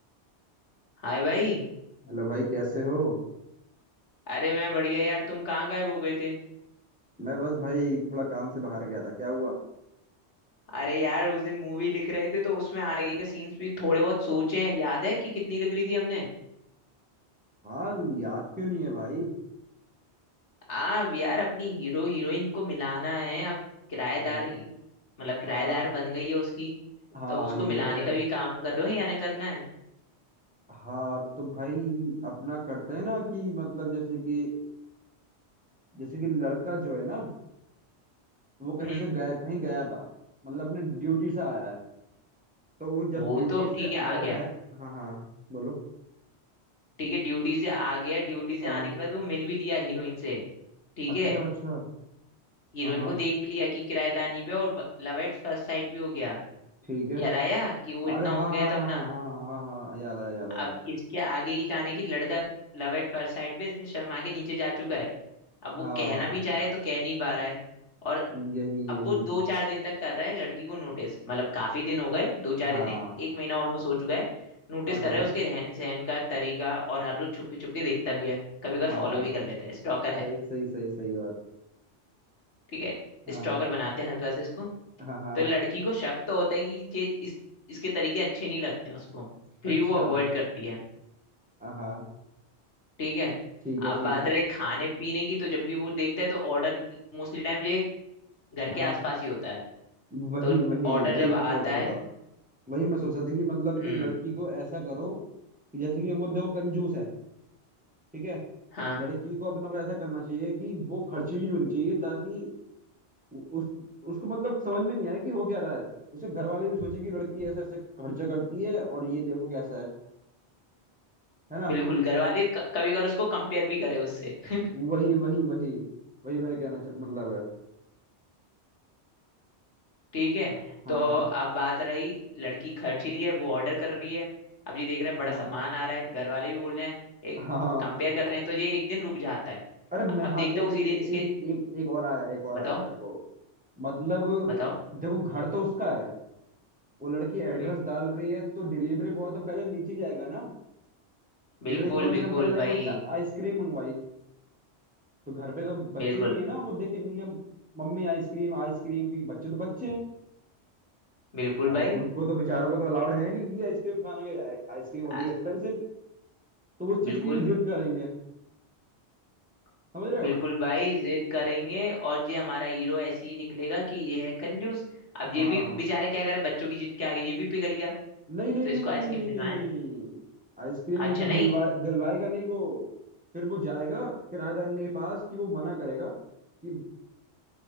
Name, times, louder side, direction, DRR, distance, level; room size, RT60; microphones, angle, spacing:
voice 1, 1.0-1.6 4.3-6.3 10.7-16.3 20.7-23.6 23.9-24.7 25.2-26.7 27.3-29.6 38.8-39.0 43.1-44.4 47.0-50.4 51.0-51.4 52.7-56.4 57.1-59.1 60.5-62.5 62.7-65.1 65.6-67.5 68.0-68.2 69.0-74.3 74.7-80.2 82.7-82.9 83.3-84.7 85.3-87.3 87.7-89.3 89.6-90.8 93.0-93.3 93.8-96.8 97.1-97.8 98.5-99.6 100.4-100.6 100.8-101.9 103.8-104.1 108.7-109.0 121.7-124.7 130.1-134.3 134.7-136.9 137.2-137.4 137.8-139.6 140.4-141.2 142.6-142.8 144.6-144.7 147.5-147.7 151.6-153.0 156.0-156.4 161.3-162.0 165.1-165.2 167.1-167.4 170.2-174.8 175.1-177.9 178.6-179.6 181.0-181.5, left 2 dB, 85° left, -4 dB, 2.0 m, -30 dB
voice 2, 2.0-3.2 7.2-9.6 17.6-19.3 24.2-24.5 25.4-25.8 27.1-28.2 30.7-34.5 35.9-37.3 38.6-40.1 40.4-41.8 42.8-44.5 44.8-45.8 48.6-48.9 51.1-51.8 52.8-53.2 56.9-57.2 58.0-60.7 65.8-66.4 68.3-69.3 72.6-73.1 74.9-75.2 78.8-79.3 80.2-81.3 83.3-83.5 85.0-85.4 89.6-90.2 91.6-92.1 93.6-94.3 98.7-99.0 100.1-102.0 102.7-105.2 105.7-107.1 108.1-108.4 108.8-112.5 113.3-113.6 114.0-115.9 116.2-119.9 121.5-121.7 124.7-125.8 126.2-127.4 130.4-130.5 130.9-131.3 135.2-135.5 137.4-137.9 139.9-143.2 143.8-144.5 144.9-146.1 147.0-150.5 151.7-154.0 155.3-157.4 157.7-160.0 161.7-165.8 166.8-168.1 169.9-170.3 175.2-175.8 178.3-180.2 180.6-182.8 183.3-186.1 186.6-186.8, right 1 dB, 5° right, -3 dB, 1.9 m, -31 dB
5.4 x 5.4 x 4.9 m, 0.82 s
omnidirectional pair, 1.1 m